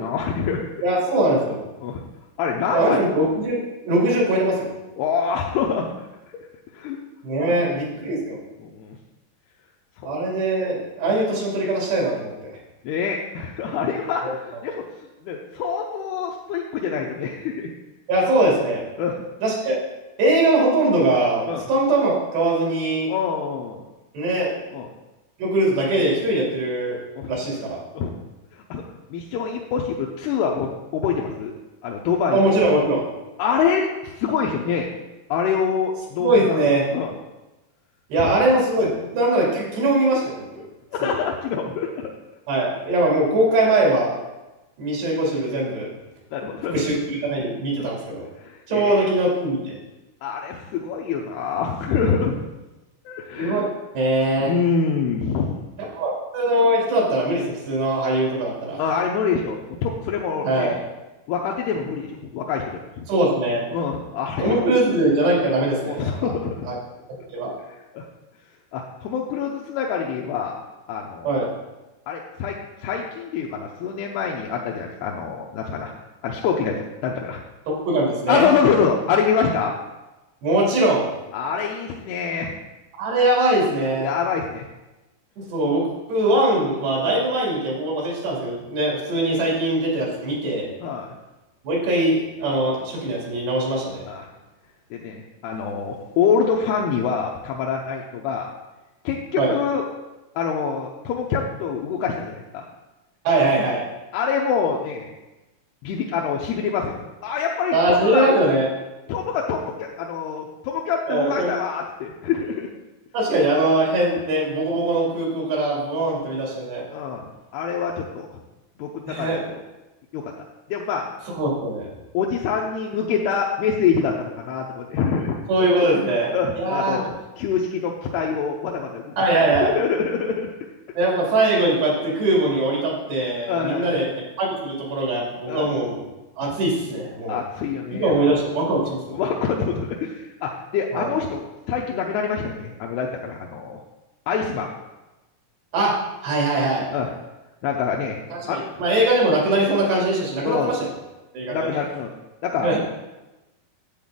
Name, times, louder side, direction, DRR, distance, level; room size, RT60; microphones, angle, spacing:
voice 1, 0.0-0.7 1.8-2.0 2.4-3.0 5.0-5.9 6.3-6.5 6.7-7.0 7.5-7.7 8.6-9.0 10.0-10.3 11.0-11.1 12.8-14.8 15.2-17.7 19.0-19.2 21.5-21.7 23.1-23.8 24.7-24.9 27.2-27.3 27.9-28.1 28.5-28.8 29.1-31.5 31.8-32.4 33.4-34.9 35.3-36.6 36.9-37.1 38.2-38.3 40.9-42.1 46.3-47.0 47.8-47.9 48.4-49.0 50.2-52.4 53.1-53.6 54.4-55.6 58.8-60.8 61.3-63.1 63.7-64.6 65.8-66.7 67.9-68.1 68.7-70.6 70.9-71.5 72.1-72.6 72.8-75.9 76.2-77.4 78.3-79.7 81.3-82.5 84.0-84.7 90.8-91.1 94.1-94.3 94.9-98.5 99.0-99.8 100.4-102.7 104.1-105.1 105.8-108.3 109.1-112.7 116.9-117.3 117.5-118.3 118.8-119.4 120.1-120.3 120.7-121.0 122.1-125.4 126.3-127.1 127.4-129.2 129.6-130.5 133.5-134.0 135.5-135.7 137.3-138.2 139.1-143.8 144.3-144.7 146.9-147.1 147.6-148.2 148.5-148.6 150.4-150.7 151.5-152.1 152.4-152.7, left 6 dB, 85° left, -1 dB, 2.7 m, -25 dB
voice 2, 0.8-1.7 2.7-4.7 7.2-8.4 10.0-12.3 14.2-14.3 18.1-18.8 19.4-19.8 20.2-23.1 24.1-24.6 25.4-27.0 27.3-27.8 32.3-33.1 36.2-36.9 38.1-40.6 41.0-41.1 42.5-44.1 44.8-45.9 46.7-48.3 48.7-49.8 53.4-53.7 53.9-54.5 55.9-58.8 60.4-60.8 63.1-63.7 64.4-66.3 66.6-66.8 67.3-67.5 71.2-71.5 77.7-78.5 80.4-81.1 83.0-84.1 85.4-90.7 91.6-94.1 99.4-99.6 103.2-103.9 107.7-108.7 111.1-111.5 113.1-116.8 119.0-119.4 121.3-121.9 125.5-126.3 126.6-127.0 129.2-129.7 130.9-134.1 134.4-136.0 136.4-137.4 137.9-139.2 140.9-141.1 145.7-145.9 146.2-146.9 148.3-150.9 151.3-151.7 152.6-152.8, right 1 dB, 85° right, -4 dB, 4.7 m, -21 dB
10.5 x 8.1 x 3.6 m, 1.0 s
omnidirectional pair, 4.6 m